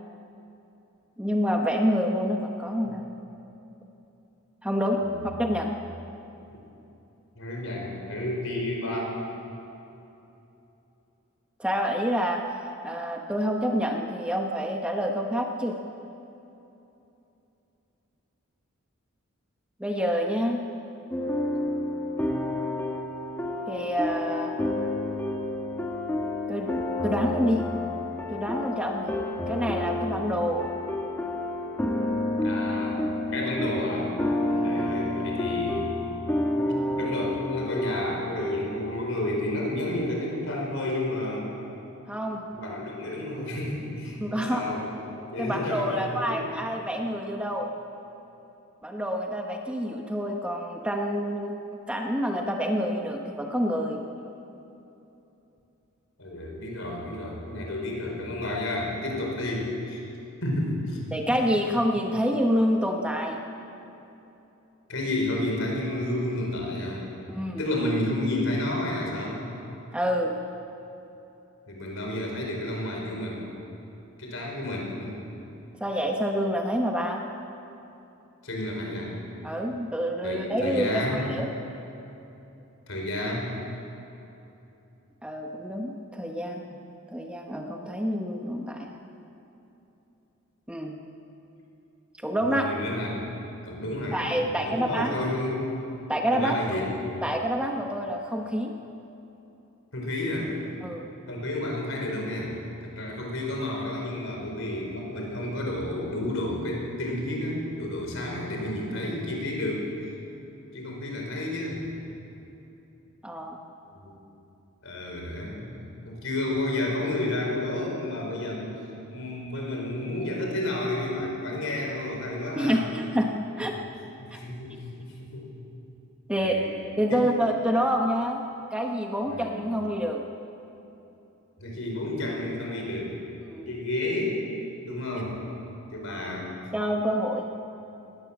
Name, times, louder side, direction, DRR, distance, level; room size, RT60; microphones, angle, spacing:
voice 1, 1.2-3.0 4.6-5.0 5.4-5.7 11.6-12.5 12.8-15.8 19.8-20.6 23.7-24.6 26.5-26.7 27.0-27.6 28.3-29.1 29.5-30.6 34.5-34.7 42.1-42.5 44.2-44.6 45.4-47.7 48.8-54.0 61.1-63.4 67.3-67.6 69.9-70.4 75.8-77.2 79.4-81.5 85.2-86.7 87.1-88.9 90.7-91.0 92.2-92.7 94.1-95.1 96.1-96.8 97.2-98.7 100.8-101.1 113.2-113.6 122.6-123.3 123.6-123.8 124.3-124.4 126.3-126.5 127.0-128.4 128.7-130.2 133.5-133.7 136.7-137.5, equal, 5° right, 1 dB, 1.2 m, -27 dB
voice 2, 7.3-9.1 32.4-34.1 34.6-35.9 36.9-41.5 42.5-44.8 45.1-46.5 56.2-60.0 60.4-61.0 64.9-67.0 67.6-69.4 71.7-73.4 74.2-75.2 78.4-79.2 80.2-81.2 82.9-83.5 92.4-93.2 93.6-95.6 96.3-96.9 99.9-100.5 101.3-102.5 102.9-109.9 110.7-111.8 113.9-114.1 114.8-118.7 119.1-122.8 124.2-125.5 126.4-126.7 127.1-127.2 129.2-129.6 131.6-133.1 133.6-134.4 134.8-135.3 135.9-136.5, left 1 dB, 65° left, 0 dB, 5.1 m, -31 dB
sound 1, 21.1-38.8, left 1 dB, 10° left, 1.5 m, -30 dB
19.0 x 18.5 x 7.4 m, 2.9 s
head